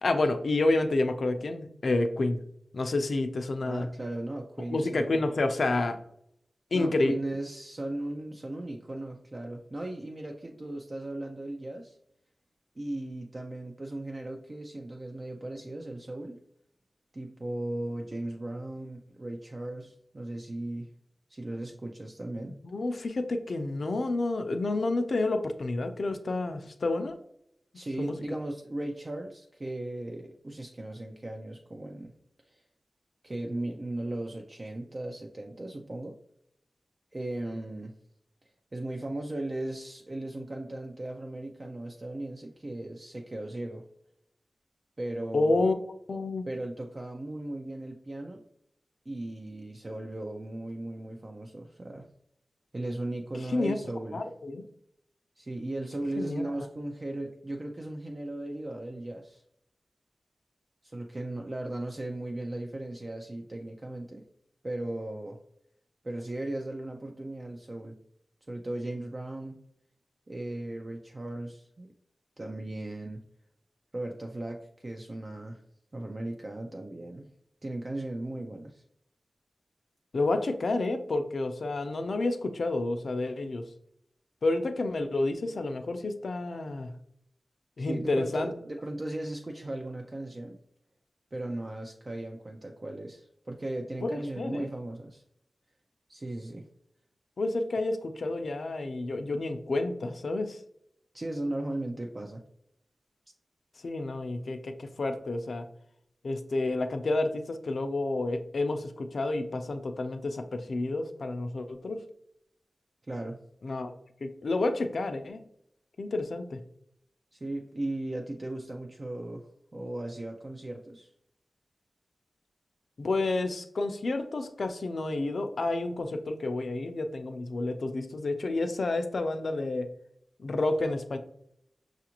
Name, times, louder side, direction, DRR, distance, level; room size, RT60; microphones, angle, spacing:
voice 1, 0.0-2.4 2.7-3.9 4.7-6.0 6.7-7.2 22.6-27.2 28.0-28.1 45.3-45.8 46.1-46.5 53.5-53.8 54.1-54.6 56.2-56.4 80.1-83.6 84.4-86.9 87.8-88.5 94.0-94.7 97.4-100.6 103.8-105.6 106.2-112.0 113.6-113.9 114.2-115.4 116.0-116.6 123.0-129.9 130.4-131.2, left 2 dB, 70° left, 7 dB, 0.5 m, -29 dB
voice 2, 3.6-5.1 6.7-12.0 12.8-16.4 17.1-20.9 21.3-22.6 27.7-32.1 32.4-32.6 33.2-36.2 37.1-37.9 38.7-43.9 45.0-45.7 46.5-48.4 49.1-52.1 52.7-54.2 55.4-59.4 60.8-64.2 64.6-65.4 66.0-68.0 68.5-69.6 70.3-71.9 72.4-73.2 73.9-75.6 75.9-77.3 77.6-78.8 87.8-90.6 91.3-95.2 96.1-96.7 101.1-102.4 113.1-113.4 117.3-121.1, right 1 dB, 35° right, 2 dB, 0.4 m, -37 dB
5.7 x 2.4 x 2.9 m, 0.73 s
wide cardioid pair, 100°, 0 cm